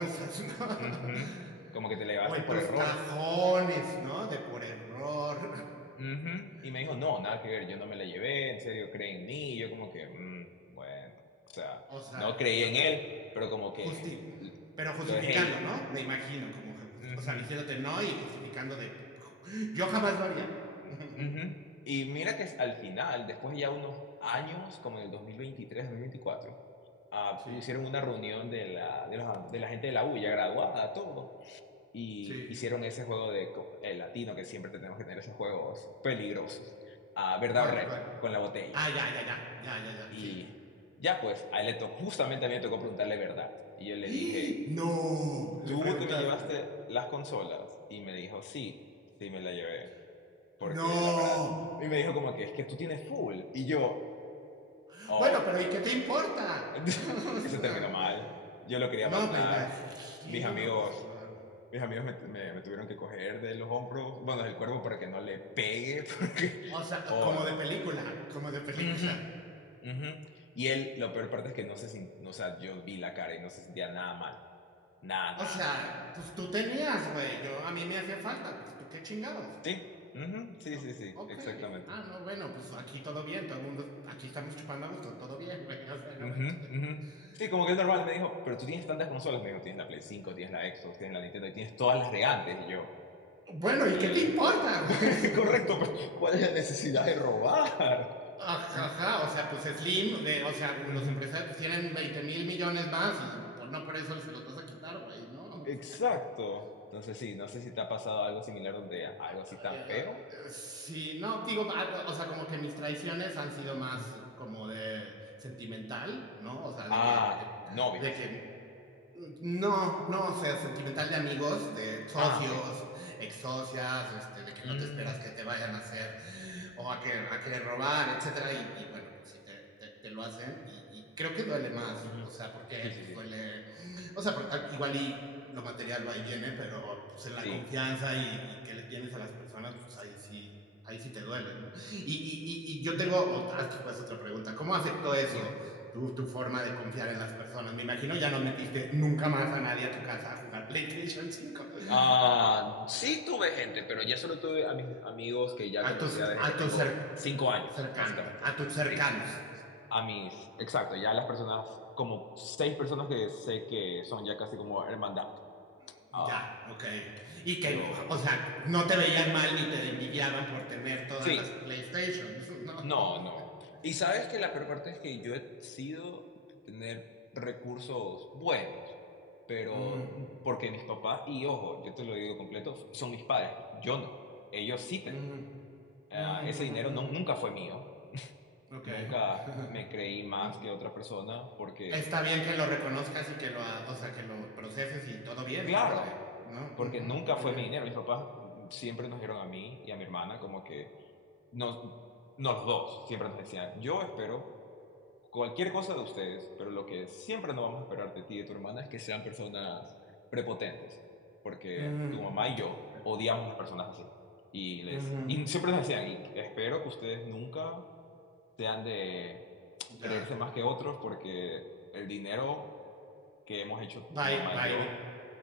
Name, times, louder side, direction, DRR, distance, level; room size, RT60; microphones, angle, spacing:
voice 1, 0.0-1.8 2.2-5.6 6.6-6.7 7.3-7.4 11.9-12.3 13.8-14.4 14.8-16.9 17.2-19.0 19.2-20.5 20.9-21.1 27.5-27.6 32.2-32.5 37.6-38.0 38.7-40.4 44.0-46.5 50.6-51.5 54.9-58.1 59.0-59.7 60.0-60.7 61.1-61.3 66.7-69.2 75.4-79.6 80.7-80.8 81.2-86.4 87.2-87.4 93.5-95.5 98.4-105.7 109.6-110.0 110.3-115.1 115.4-117.2 117.7-118.4 119.1-129.1 129.5-140.5 140.8-152.1 155.8-156.9 157.8-159.4 166.1-172.9 179.7-180.1 185.1-185.4 186.1-187.1 188.7-189.1 189.5-189.7 190.4-190.5 191.9-196.1 196.4-197.6 211.8-212.3 214.9-215.3 220.0-220.2 224.1-224.9, right 1 dB, 25° right, 1 dB, 1.2 m, -35 dB
voice 2, 0.8-1.3 1.7-2.9 6.0-11.1 11.5-11.8 12.2-13.0 13.3-14.1 14.4-14.5 15.1-15.6 17.0-17.5 20.8-21.5 21.9-26.5 27.1-31.6 31.9-36.7 37.2-38.8 40.1-40.5 41.0-43.5 43.8-44.5 45.7-48.7 49.2-49.9 50.6-51.4 51.8-54.0 55.1-55.4 56.7-57.1 57.4-58.3 58.6-59.6 60.3-61.0 61.7-66.8 67.1-67.5 68.8-69.2 69.8-70.2 70.6-74.4 75.0-75.8 79.6-79.8 80.1-81.8 86.2-87.0 87.4-92.9 93.9-94.3 94.8-98.1 98.7-98.9 100.9-101.2 105.6-106.7 106.9-110.2 113.9-114.1 116.9-118.1 122.2-122.6 124.6-125.2 132.0-132.3 132.8-133.2 136.2-136.3 137.4-137.6 142.9-143.1 145.3-145.5 151.9-156.9 157.2-158.3 158.9-159.0 159.9-165.3 166.1-166.5 167.6-168.3 171.2-171.4 172.8-173.4 173.8-176.2 176.7-177.0 177.3-178.8 179.5-184.2 184.5-185.3 186.1-187.8 188.1-188.3 188.8-189.4 189.7-192.0 194.6-194.7 195.6-196.1 196.8-200.9 201.5-201.9 202.4-204.4 205.3-209.8 210.3-210.9 211.4-212.8 213.1-214.1 214.5-217.8 218.6-219.4 219.8-221.6 221.9-222.6 223.5-224.9, left 4 dB, 75° left, 10 dB, 0.6 m, -34 dB
19.0 x 8.9 x 3.0 m, 2.8 s
head